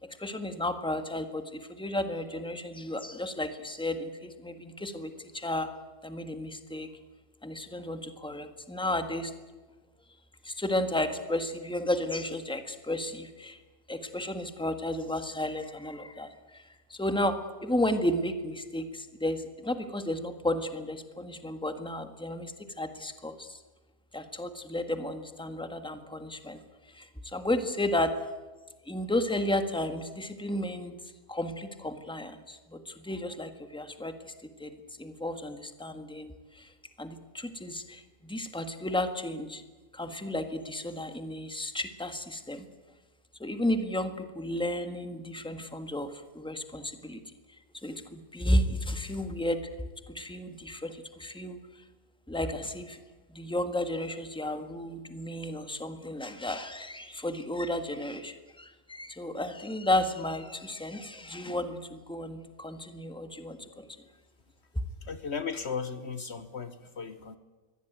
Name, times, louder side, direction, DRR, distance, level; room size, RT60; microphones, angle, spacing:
voice 1, 0.0-5.7 6.0-6.9 7.4-9.3 10.4-13.6 13.9-16.6 16.9-23.6 24.1-26.6 26.9-28.2 28.9-30.9 31.3-36.7 37.0-39.6 39.9-42.6 43.4-47.2 47.8-49.7 50.1-51.6 52.3-53.0 53.3-63.9, left 1 dB, 5° left, 7 dB, 1.6 m, -33 dB
voice 2, 65.0-67.4, left 5 dB, 55° left, 10 dB, 1.3 m, -36 dB
23.5 x 17.0 x 9.3 m, 1.2 s
omnidirectional pair, 1.4 m